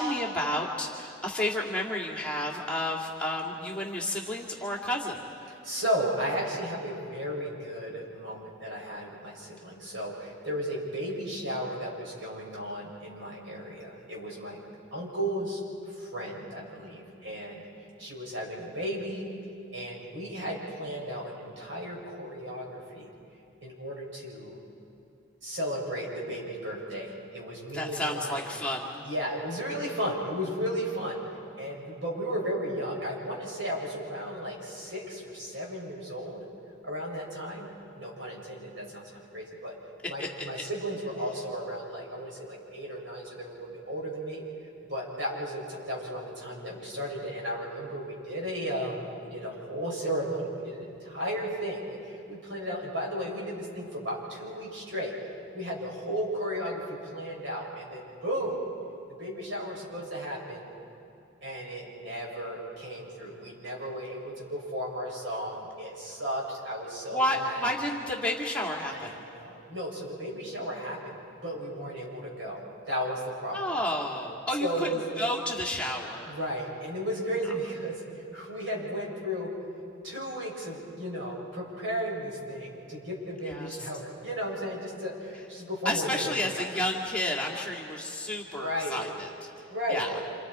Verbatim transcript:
me about a favorite memory you have of um, you and your siblings or a cousin. So I actually have a very good moment that I had with my siblings. So there was a baby shower that was going on in my area. It was my uncle's friend, I believe, and she was having a baby, and we had planned out an entire choreography in order to celebrate the baby's birthday. It was me That and sounds my like fun. yeah, it was really fun. It was really fun. And but we were very young. I want to say I was around like six or seven years old around that time. No pun intended. That sounds kind of crazy. But my, my siblings were also around like I want to say like eight or nine, so they were a little bit older than me. But that was a t- that was around the time that we started it. And I remember we did a um, we did a whole ceremony. We did an entire thing. We planned it out. And by the way, we did this thing for about two weeks straight. We had the whole choreography planned out, and then boom, the baby shower was supposed to happen, and it never came through. We never were able to perform our song. It sucked. I was so Why? Why mad. didn't the baby shower happen? No, so the baby shower happened, but we weren't able to go. That was the problem. Oh, oh, you So it was couldn't go to the shower. right, and it was crazy because we had went through two weeks of you know preparing this thing to get the baby Yes. shower. You know what I'm saying? Just to just perform it. Especially as a young kid, I'm sure you were super Right, excited. right. Yeah.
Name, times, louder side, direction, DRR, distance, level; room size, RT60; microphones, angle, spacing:
voice 1, 0.0-5.2 27.7-29.0 40.2-40.4 67.1-69.2 73.5-74.9 75.2-76.3 83.5-83.7 85.8-89.3 89.9-90.1, left 1 dB, 5° left, -2 dB, 2.3 m, -31 dB
voice 2, 5.5-14.6 14.9-15.6 15.9-17.6 18.0-19.3 19.7-23.1 23.6-24.6 25.4-28.4 29.0-31.2 31.6-36.5 36.8-37.7 38.0-39.7 40.1-44.4 44.9-55.1 55.5-58.6 59.2-60.7 61.4-67.6 68.9-73.7 74.6-75.2 76.2-79.5 80.0-86.7 88.5-89.0 89.7-90.0, equal, 75° right, -3 dB, 6.7 m, -34 dB
29.5 x 27.5 x 5.0 m, 2.7 s
head